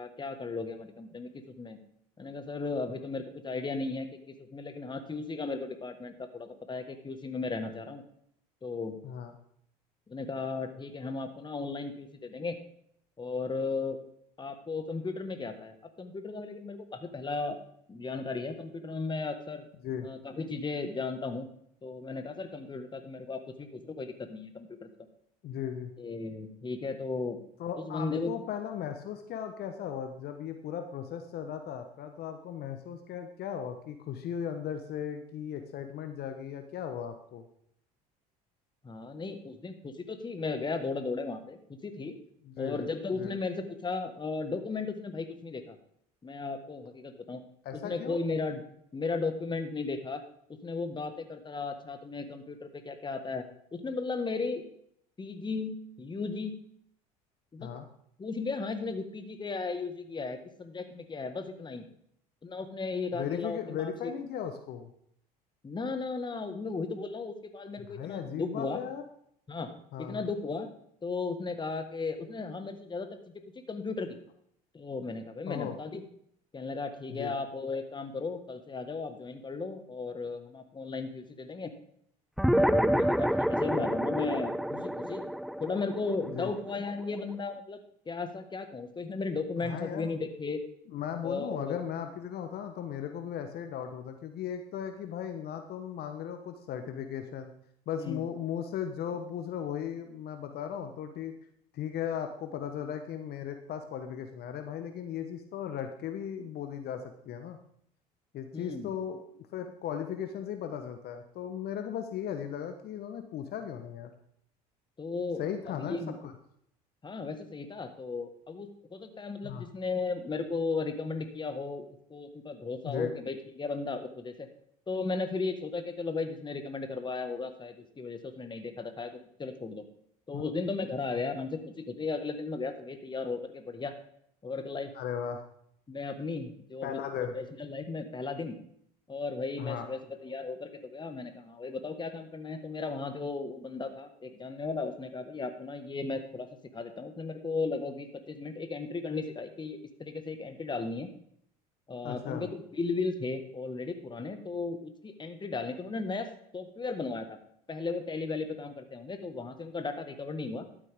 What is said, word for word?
क्या कर लोगे हमारी कंपनी में, किस उसमें। मैंने कहा सर अभी तो मेरे को कुछ आइडिया नहीं है कि किस उसमें, लेकिन हाँ क्यूसी का मेरे को डिपार्टमेंट का थोड़ा सा पता है कि क्यूसी में मैं रहना चाह रहा हूँ। तो हाँ उसने कहा ठीक है हम आपको ना ऑनलाइन क्यूसी दे देंगे, और आपको कंप्यूटर में क्या आता है। अब कंप्यूटर का लेकिन मेरे को काफ़ी पहला जानकारी है, कंप्यूटर में मैं अक्सर जी। काफ़ी चीज़ें जानता हूँ। तो मैंने कहा सर कंप्यूटर का तो मेरे को आप कुछ भी पूछ लो, कोई दिक्कत नहीं है कंप्यूटर से तो। जी जी। ये ठीक है, तो तो उस बंदे को। आपको पहला महसूस क्या कैसा हुआ जब ये पूरा प्रोसेस चल रहा था आपका? तो आपको महसूस क्या क्या हुआ, कि खुशी हुई अंदर से, कि एक्साइटमेंट जागी, या क्या हुआ आपको? हाँ नहीं, उस दिन खुशी तो थी, मैं गया दौड़े दौड़े वहां पे, खुशी थी। जी और जी जब तक जी। उसने मेरे से पूछा, डॉक्यूमेंट उसने भाई कुछ नहीं देखा, मैं आपको हकीकत बताऊं। ऐसा उसने क्यों? कोई मेरा मेरा डॉक्यूमेंट नहीं देखा। उसने वो बातें करता रहा, अच्छा तुम्हें कंप्यूटर पे क्या क्या आता है। उसने मतलब मेरी पीजी, यूजी, बस हाँ। पूछ लिया, हाँ इसने पीजी किया है, यूजी किया है, किस सब्जेक्ट में किया है, बस इतना ही। तो ना उसने ये कहा कि लाओ वेरीफाई उसकी वेरीफाई मार्कशीट। नहीं किया उसको? ना ना ना, मैं वही तो बोल रहा हूँ, उसके बाद मेरे को भाई इतना अजीब दुख हुआ। बात है यार। हाँ, हाँ इतना हाँ। दुख हुआ। तो उसने कहा कि उसने हाँ मेरे से ज्यादातर चीजें पूछी कंप्यूटर की। तो मैंने कहा भाई मैंने ओह। बता दी। कहने लगा ठीक है, जी। आप एक काम करो, कल से आ जाओ, आप ज्वाइन कर लो, और हम आपको ऑनलाइन क्यूसी दे देंगे। तो मैंने कहा ठीक है सर, मैं आ जाऊंगा, मैं खुशी खुशी। थोड़ा मेरे को जी। डाउट हुआ यार, ये बंदा मतलब क्या सा क्या कहूँ उसको, इसने मेरे डॉक्यूमेंट हाँ तक भी यार, नहीं देखे। मैं बोलूं, और अगर मैं आपकी जगह होता ना तो मेरे को भी वैसे ही डाउट होता, क्योंकि एक तो है कि भाई ना तुम मांग रहे हो कुछ सर्टिफिकेशन, बस हम्म मुंह मुंह से जो पूछ रहे हो वही मैं बता रहा हूँ, तो ठीक ठीक है, आपको पता चल रहा है कि मेरे पास क्वालिफिकेशन है। अरे भाई, लेकिन ये चीज़ तो रट के भी बोली जा सकती है ना। ये चीज़ तो हम्म फिर क्वालिफिकेशन से ही पता चलता है। तो मेरे को बस यही अजीब लगा कि इन्होंने पूछा क्यों नहीं यार। तो सही था अब ना ये, सब कुछ? हाँ वैसे सही था। तो अब उस हो सकता है मतलब हाँ। जिसने मेरे को रिकमेंड किया हो, उसको उन पर भरोसा जी। हो कि भाई ठीक है बंदा, उस वजह से। तो मैंने फिर ये सोचा कि चलो भाई जिसने रिकमेंड करवाया होगा शायद उसकी वजह से उसने नहीं देखा दिखाया कुछ, चलो छोड़ दो। तो उस हाँ। दिन तो मैं घर आ गया आराम से खुशी खुशी। अगले दिन मैं गया सवेरे तैयार होकर के बढ़िया, वर्क लाइफ अरे वाह। में अपनी, जो पहला दिन। प्रोफेशनल लाइफ में पहला दिन। और भाई मैं हाँ। सुबह सुबह तैयार होकर के तो गया, मैंने कहा हाँ भाई बताओ क्या काम करना है। तो मेरा वहाँ जो वो बंदा था एक जानने वाला, उसने कहा भाई आपको ना ये मैं थोड़ा सा सिखा देता हूँ। उसने मेरे को लगभग बीस पच्चीस मिनट एक एंट्री करनी सिखाई कि ये इस तरीके से एक एंट्री डालनी है। अ, तो अच्छा। उनके कुछ बिल विल थे ऑलरेडी पुराने, तो उसकी एंट्री डालनी। तो उन्होंने नया सॉफ्टवेयर बनवाया था, पहले वो टैली वैली पे काम करते होंगे, तो वहां से उनका डाटा रिकवर नहीं हुआ।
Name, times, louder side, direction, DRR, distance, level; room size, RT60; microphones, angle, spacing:
voice 1, 0.0-1.8 2.2-8.0 8.6-9.0 10.1-12.6 13.2-14.0 14.4-17.6 17.9-19.7 20.0-21.5 21.8-24.9 26.0-27.4 27.7-28.4 38.8-42.1 42.6-45.8 46.2-47.4 47.7-48.6 48.9-50.2 50.5-53.4 53.7-54.6 55.2-56.6 57.5-57.7 58.2-61.9 62.4-64.1 65.6-68.8 69.5-69.7 70.0-70.7 71.0-74.2 74.7-76.0 76.5-81.7 82.5-85.2 85.6-87.8 88.0-90.6 91.2-91.8 98.0-98.3 108.5-108.9 115.0-116.2 117.0-124.5 124.9-129.1 129.4-129.8 130.3-133.9 134.4-134.9 135.9-138.6 139.1-146.5 146.7-151.1 151.9-156.3 156.5-157.4 157.7-160.6, left 4 dB, 25° left, 8 dB, 1.6 m, -35 dB
voice 2, 25.4-25.9 27.6-37.4 42.4-42.9 43.1-43.3 47.6-48.2 57.6-57.9 63.1-64.9 67.8-69.0 69.9-70.2 75.4-75.7 77.1-77.3 82.9-83.2 86.3-86.5 89.6-90.1 90.9-97.5 97.9-101.3 101.7-107.6 108.3-114.1 115.4-116.0 116.2-116.3 119.4-119.7 122.8-123.1 130.3-130.4 131.1-131.2 134.9-135.4 136.8-137.3 139.6-139.9 152.0-152.5, left 8 dB, 55° left, 7 dB, 1.1 m, -37 dB
sound 1, 82.4-87.2, equal, ahead, 0.3 m, -28 dB
12.5 x 8.9 x 3.6 m, 0.69 s
hypercardioid pair, 70°, 20 cm